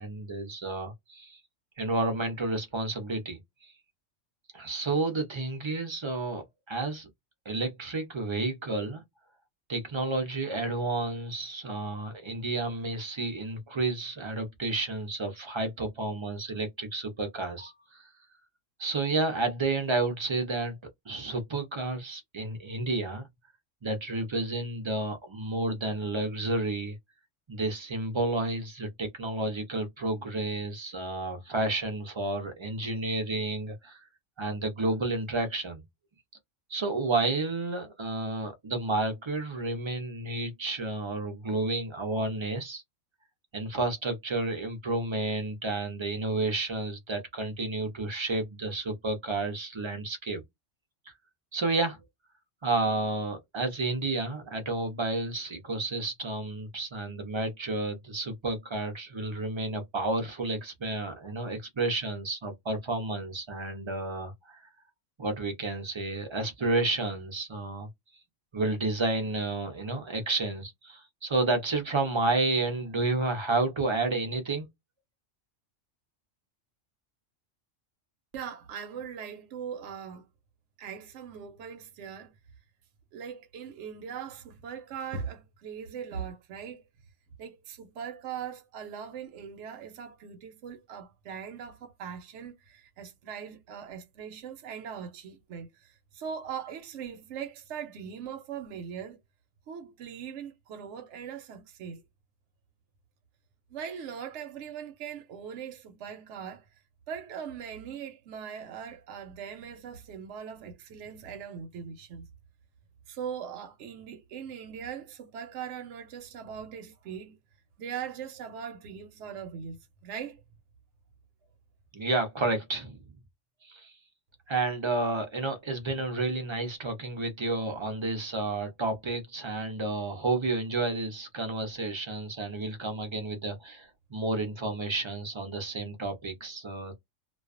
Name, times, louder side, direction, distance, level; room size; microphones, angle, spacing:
voice 1, 0.0-1.4 1.8-3.7 4.5-7.1 7.5-9.0 9.7-18.1 18.8-20.8 21.1-23.3 23.8-26.9 27.5-34.0 34.4-35.8 36.7-42.8 43.5-50.4 51.1-51.2 51.5-52.0 52.6-64.6 65.2-67.9 68.5-74.7 121.9-123.0 123.6-123.9 124.5-136.9, right 2 dB, 35° right, 0.4 m, -31 dB
voice 2, 78.3-80.3 80.8-82.3 83.1-86.8 87.4-99.2 99.7-102.0 103.7-106.7 107.1-112.3 113.1-117.4 117.8-120.4, right 7 dB, 70° right, 0.9 m, -40 dB
2.3 x 2.2 x 2.4 m
omnidirectional pair, 1.3 m